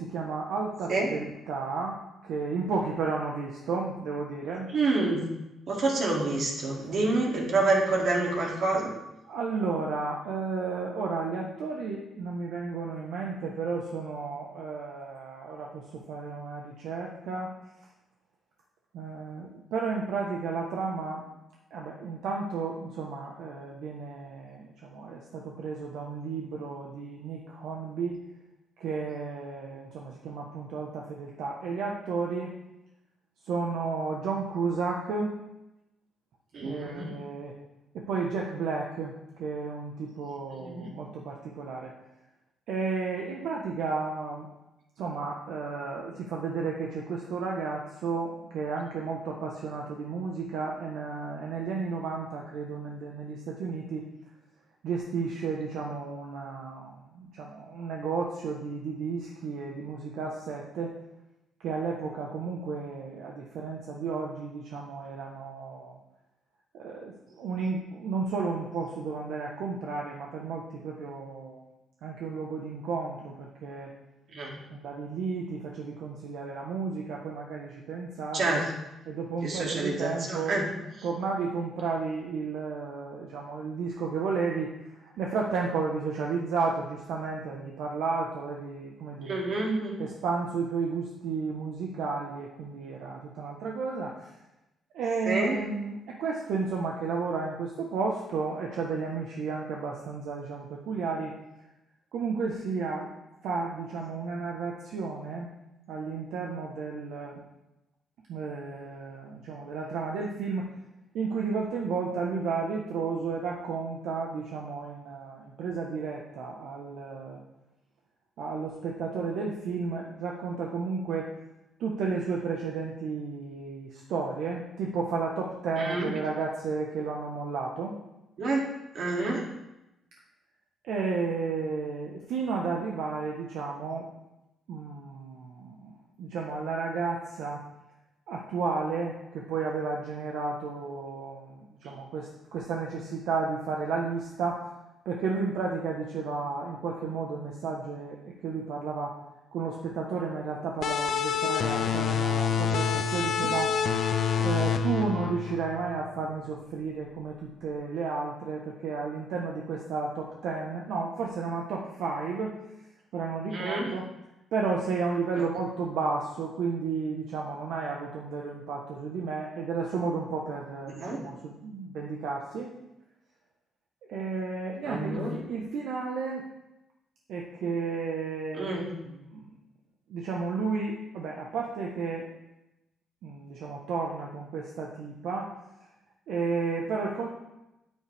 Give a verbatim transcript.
si chiama Alta sì. Fedeltà, che in pochi però hanno visto, devo dire. Mm, ma forse l'ho visto, dimmi, prova a ricordarmi qualcosa. Allora, eh, ora gli attori non mi vengono in mente, però sono, eh, ora posso fare una ricerca, eh, però in pratica la trama, vabbè, intanto insomma eh, viene, diciamo, è stato preso da un libro di Nick Hornby che insomma si chiama appunto Alta Fedeltà, e gli attori sono John Cusack e, e poi Jack Black, che è un tipo molto particolare. E in pratica insomma eh, si fa vedere che c'è questo ragazzo che è anche molto appassionato di musica e, ne- e negli anni novanta, credo nel- negli Stati Uniti, gestisce diciamo, una- diciamo, un negozio di, di dischi e di musica a sette, che all'epoca comunque, a differenza di oggi, diciamo, erano eh, un in- non solo un posto dove andare a comprare, ma per molti proprio anche un luogo di incontro, perché Mm, andavi lì, ti facevi consigliare la musica, poi magari ci pensavi certo, e dopo di un tot di socializzazione. tempo tornavi, compravi il, eh, diciamo, il disco che volevi. Nel frattempo avevi socializzato, giustamente avevi parlato, avevi, come dire, Mhm. espanso i tuoi gusti musicali, e quindi era tutta un'altra cosa. Sì, E, e questo insomma che lavora in questo posto e c'ha degli amici anche abbastanza diciamo peculiari, comunque sia fa diciamo una narrazione all'interno del, eh, diciamo, della trama del film, in cui di volta in volta lui va a ritroso e racconta diciamo in, eh, in presa diretta al, allo spettatore del film, racconta comunque tutte le sue precedenti storie, tipo fa la top dieci delle Mm. ragazze che lo hanno mollato, Eh, mhm. e fino ad arrivare, diciamo, mm, diciamo, alla ragazza attuale che poi aveva generato, diciamo, quest- questa necessità di fare la lista, perché lui in pratica diceva in qualche modo il messaggio è, è che lui parlava con lo spettatore, ma in realtà parlava con questa ragazza, proprio diceva eh, tu non riuscirai mai a farmi soffrire come tutte le altre, perché all'interno di questa top dieci, no, forse era una top cinque, ora non Mm. ricordo, però sei a un livello molto basso, quindi diciamo non hai avuto un vero impatto su di me, ed era il suo modo un po' per, eh, diciamo, su- vendicarsi. E niente, il, Mhm. fi- il finale è che, Mm. diciamo, lui, vabbè, a parte che, mm, diciamo, torna con questa tipa, eh, però il, con-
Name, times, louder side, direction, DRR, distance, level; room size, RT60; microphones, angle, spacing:
voice 1, 0.0-4.7 6.8-6.9 9.3-17.5 18.9-21.2 21.7-28.2 28.8-32.5 33.4-35.3 36.6-37.5 37.9-41.9 42.7-44.5 45.0-54.0 54.8-60.9 61.6-66.0 66.7-71.6 72.0-73.9 74.7-78.5 79.1-80.6 81.0-89.4 90.0-94.3 94.9-101.3 102.1-103.1 103.4-105.5 105.9-107.4 108.3-110.7 111.1-117.4 118.4-121.3 121.8-128.0 130.8-134.1 134.7-135.9 136.2-137.6 138.3-144.7 145.0-149.2 149.5-153.8 154.4-162.5 163.1-164.1 164.5-172.7 174.1-176.5 177.3-179.5 180.1-182.3 183.2-185.5 186.3-187.3, right 4 dB, 80° right, -1 dB, 1.2 m, -33 dB
voice 2, 4.7-5.2 5.7-8.9 36.5-37.1 40.5-40.9 74.3-74.6 78.3-78.6 79.4-80.7 89.3-89.9 95.2-95.6 125.8-126.1 128.4-128.6 128.9-129.4 153.3-153.5 163.5-163.9 165.4-165.5 170.9-171.3 174.8-175.3 178.5-178.9, right 2 dB, 60° right, -2 dB, 2.8 m, -28 dB
sound 1, 150.8-156.1, left 6 dB, 60° left, 0.8 m, -27 dB
9.7 x 9.1 x 3.5 m, 0.93 s
cardioid pair, 90°, 0 cm